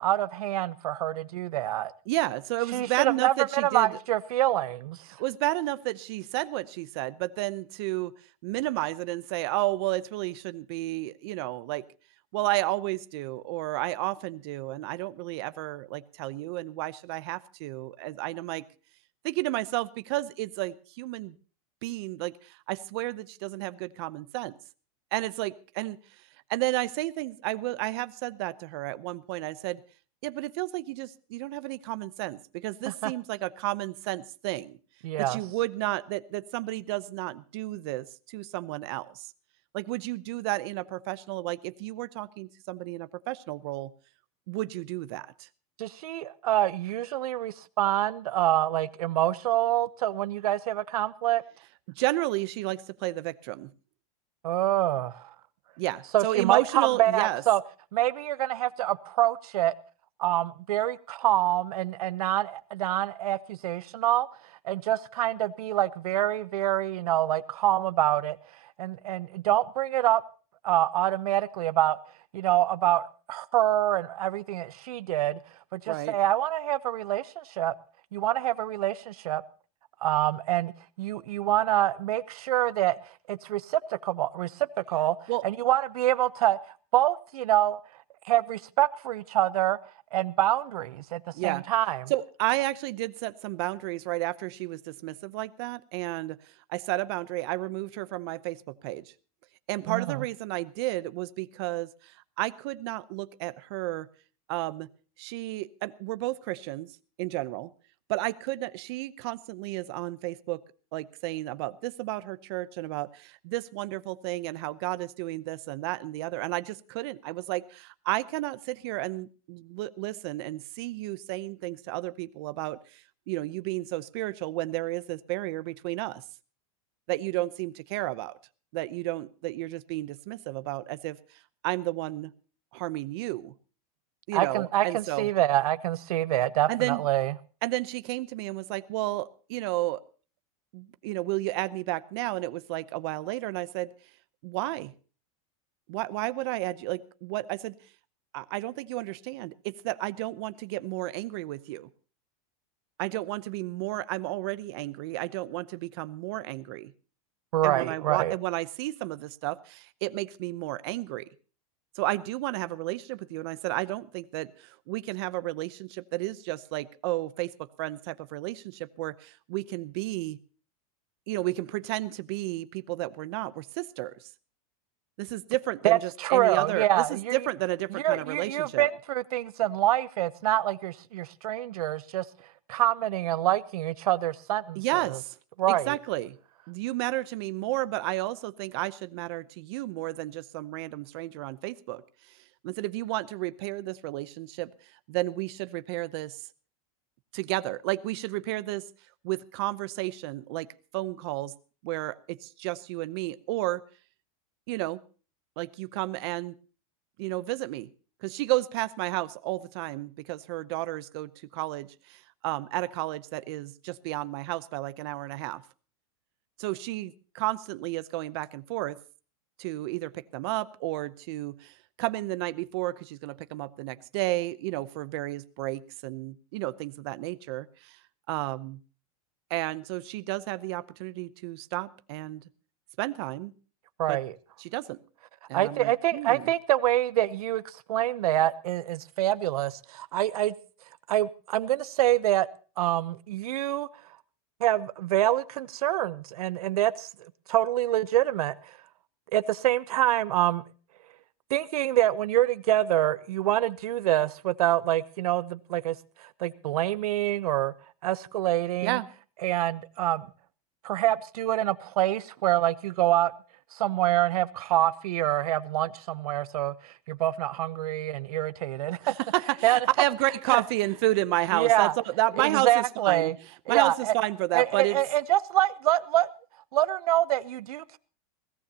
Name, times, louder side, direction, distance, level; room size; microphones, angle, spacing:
voice 1, 0.0-1.9 2.7-5.0 32.9-33.1 35.0-35.4 45.8-51.4 54.4-55.3 56.1-57.6 57.9-59.7 60.2-64.3 64.6-68.4 68.8-70.2 70.6-72.0 72.3-73.0 73.3-75.4 75.7-77.7 78.1-79.4 80.0-80.7 81.0-83.0 83.3-84.5 84.9-85.2 85.4-86.6 86.9-87.8 88.3-89.8 90.1-92.1 99.9-100.2 134.3-137.3 157.5-158.3 175.8-177.4 177.9-182.3 182.7-184.8 185.1-185.2 185.6-186.0 234.0-234.3 235.5-240.5 241.1-242.5 242.8-243.9 244.6-247.1 247.5-248.5 249.3-250.6 251.5-255.9 256.4-257.7 258.0-259.0 259.4-260.3 260.8-263.3 263.7-269.1 269.6-269.8 270.5-270.6 271.5-271.9 272.4-273.4 273.7-274.1 274.5-276.3 276.7-278.0, right 14 dB, 80° right, 0.9 m, -26 dB
voice 2, 2.1-3.9 5.2-8.1 8.4-11.8 12.3-18.6 19.2-21.4 21.8-24.5 25.1-26.0 26.5-29.8 30.2-34.8 35.2-39.3 39.7-43.9 44.5-45.5 51.9-53.7 55.8-57.4 75.9-76.2 85.3-85.4 91.3-91.6 92.1-96.4 96.7-99.0 99.7-104.1 104.5-104.9 105.2-106.9 107.2-107.7 108.1-110.6 110.9-123.0 123.3-126.2 127.1-128.3 128.7-131.2 131.6-132.3 132.7-133.5 134.3-135.3 136.7-137.0 137.6-140.0 140.7-143.9 144.4-144.9 145.9-147.7 148.3-151.9 153.0-156.9 157.6-161.3 162.0-167.5 167.8-170.4 171.3-174.1 175.2-178.9 184.8-185.3 185.7-186.4 186.7-192.0 192.6-194.7 195.1-196.4 197.3-198.8 199.2-200.7 200.9-201.5 201.8-203.8 204.7-205.0 205.6-206.5 207.2-207.9 208.2-215.6 216.6-219.0 219.6-227.9 228.3-228.8 229.5-232.4 233.0-233.5 234.1-234.2 234.6-235.0 235.5-236.5 258.8-259.1 269.0-273.3 273.7-275.0, right 18 dB, 45° right, 0.8 m, -32 dB
21.5 x 17.0 x 2.9 m
supercardioid pair, 175°, 19 cm